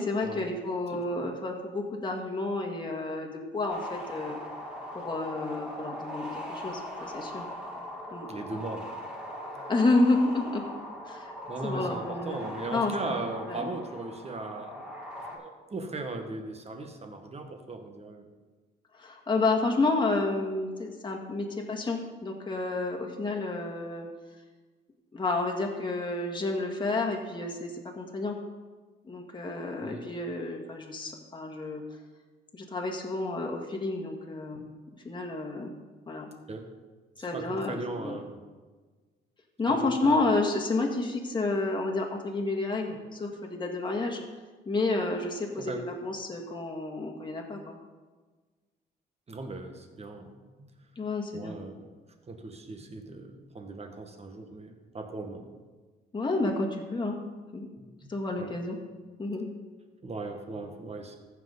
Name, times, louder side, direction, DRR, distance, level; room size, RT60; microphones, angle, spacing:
voice 1, 0.0-4.4 4.9-7.4 8.1-8.3 9.7-10.6 11.0-11.3 11.6-13.7 18.9-24.1 25.1-28.3 29.0-31.8 32.5-34.6 35.0-35.7 36.1-36.3 37.2-38.2 39.6-44.2 44.6-47.8 50.9-51.5 56.1-57.2 57.5-57.7 58.1-58.8 59.2-59.5, left 2 dB, 25° left, 0 dB, 1.7 m, -30 dB
sound 1, 3.7-15.4, equal, 5° right, 2.5 m, -40 dB
voice 2, 8.3-8.9 9.5-9.6 11.5-14.8 15.3-18.3 29.8-30.0 36.5-36.7 37.2-38.4 40.0-40.2 45.6-45.8 49.3-50.3 50.6-50.7 51.3-51.8 52.3-55.4 57.8-57.9 58.4-58.6 60.0-61.2, right 3 dB, 30° right, 5 dB, 1.5 m, -38 dB
14.5 x 5.9 x 4.0 m, 1.3 s
cardioid pair, 90°, 20 cm